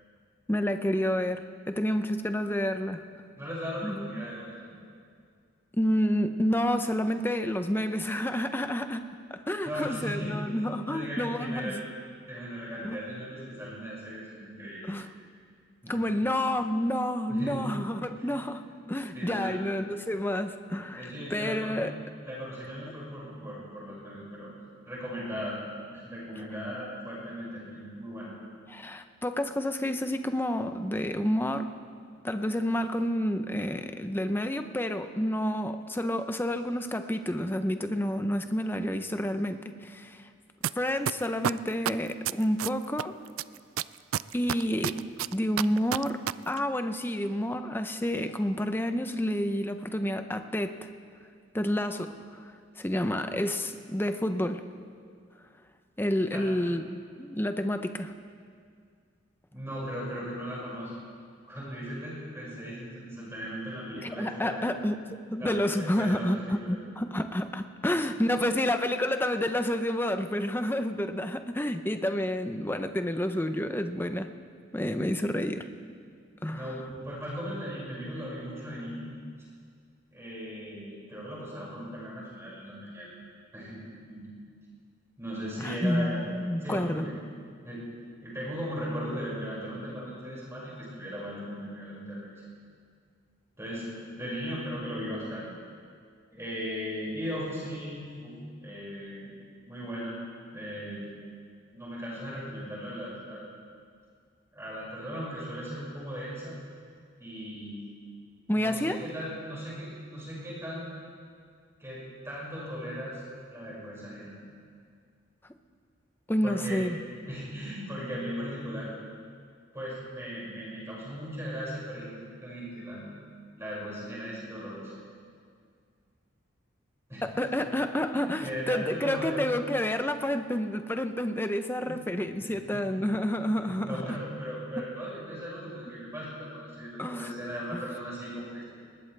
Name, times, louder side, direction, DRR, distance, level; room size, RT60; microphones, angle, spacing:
voice 1, 0.5-3.0 3.8-4.2 5.7-9.0 9.3-11.8 12.8-13.0 14.9-15.1 15.9-18.6 18.9-21.9 28.7-31.7 32.2-40.3 40.8-43.1 44.3-45.1 45.3-46.2 46.5-50.9 51.5-54.6 56.0-58.1 64.0-74.3 74.7-75.6 76.4-76.7 85.6-87.1 108.5-109.0 116.3-117.0 127.2-134.2 137.0-137.3 137.7-137.8, left 1 dB, 10° left, 8 dB, 0.6 m, -29 dB
voice 2, 3.3-4.7 9.6-11.8 12.3-14.8 15.8-16.0 17.3-17.6 18.2-18.3 19.1-19.6 20.9-21.8 22.2-24.5 24.9-25.6 25.9-28.3 56.3-56.5 59.5-60.9 61.5-64.8 65.4-66.8 68.3-68.5 75.1-75.3 76.5-79.1 80.1-83.1 83.5-83.8 84.1-84.3 85.2-86.3 86.6-87.1 87.6-87.8 88.2-92.3 93.6-93.9 94.2-95.5 96.3-98.3 98.6-99.3 99.6-100.1 100.5-101.1 101.7-103.5 104.5-106.5 107.2-107.8 108.6-110.9 111.8-113.2 113.5-114.3 116.4-116.8 117.3-118.9 119.7-123.0 123.6-124.9 127.1-127.2 127.6-127.7 128.1-129.4 131.8-132.0 132.4-133.3 133.6-138.6, equal, 15° right, -7 dB, 5.7 m, -37 dB
sound 1, 40.6-40.7 41.1-43.0 43.4-46.3 46.6-46.7, right 11 dB, 85° right, 0.3 m, -28 dB
21.5 x 19.5 x 3.4 m, 2.2 s
head